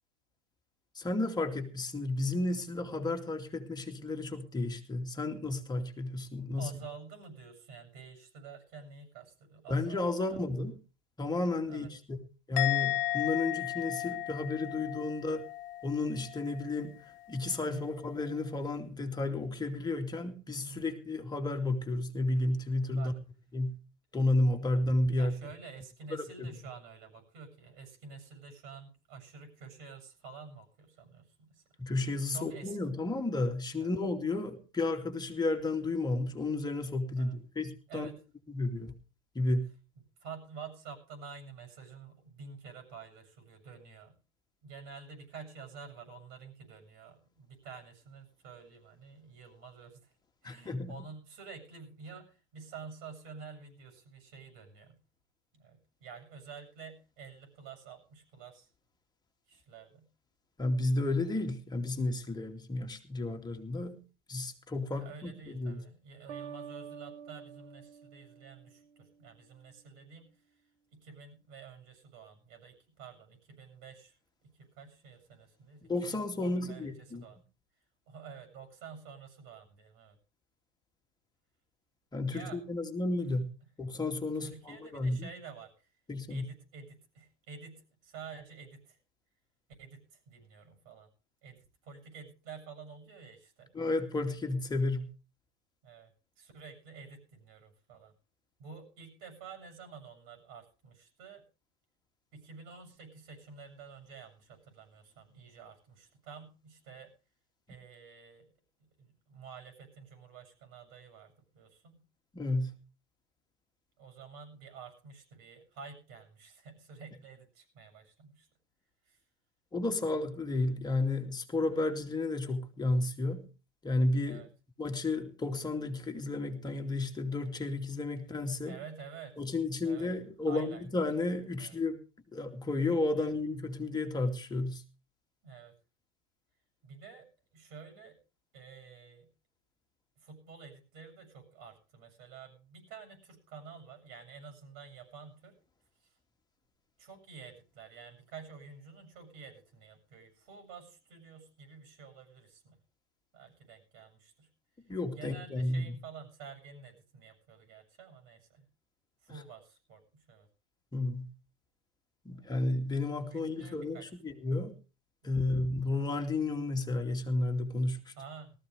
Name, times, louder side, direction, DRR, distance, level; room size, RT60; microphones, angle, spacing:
voice 1, 0.9-6.7 9.7-10.7 11.2-12.2 12.5-15.4 15.8-17.0 17.3-23.1 23.5-23.8 24.1-25.3 26.1-26.5 31.8-38.1 38.5-38.9 39.3-39.7 50.4-50.9 60.6-64.0 64.3-65.8 75.9-77.2 82.1-83.5 83.8-85.3 86.1-86.5 93.7-95.1 112.3-112.8 119.7-123.4 123.8-124.4 124.8-128.8 129.4-132.0 132.3-134.8 154.9-155.8 160.9-161.3 162.2-164.0 164.2-164.7 165.2-168.1, left 2 dB, 10° left, 3 dB, 2.6 m, -32 dB
voice 2, 6.6-10.7 11.7-11.9 17.6-17.9 20.6-21.0 22.9-23.1 24.1-24.3 25.1-31.8 32.3-32.8 33.8-33.9 37.2-37.4 37.9-38.2 40.0-44.2 44.6-50.1 50.4-55.0 55.5-58.7 59.5-60.1 63.9-64.0 64.9-70.6 70.9-77.4 78.1-80.2 82.3-82.6 83.2-83.3 84.3-85.9 86.3-89.0 89.8-91.1 91.4-93.7 95.8-98.1 98.6-101.4 102.3-107.1 107.7-108.5 108.8-112.0 114.0-118.5 119.0-119.2 121.7-121.9 124.2-124.5 128.7-129.4 129.8-130.1 130.5-131.1 131.6-131.7 133.2-133.3 135.4-135.7 136.8-138.2 138.5-139.3 140.2-145.6 145.9-146.2 147.0-152.8 153.3-154.5 154.8-158.7 159.2-160.5 162.3-162.5 163.3-164.1 165.2-165.3 168.2-168.5, right 5 dB, 55° right, 4 dB, 7.4 m, -50 dB
Musical instrument, 12.6-16.0 16.2-16.6, left 16 dB, 55° left, 1.6 m, -34 dB
sound 1, 66.3-69.1, right 8 dB, 75° right, 1.4 m, -47 dB
19.0 x 14.5 x 3.4 m, 0.34 s
hypercardioid pair, 110°, 35 cm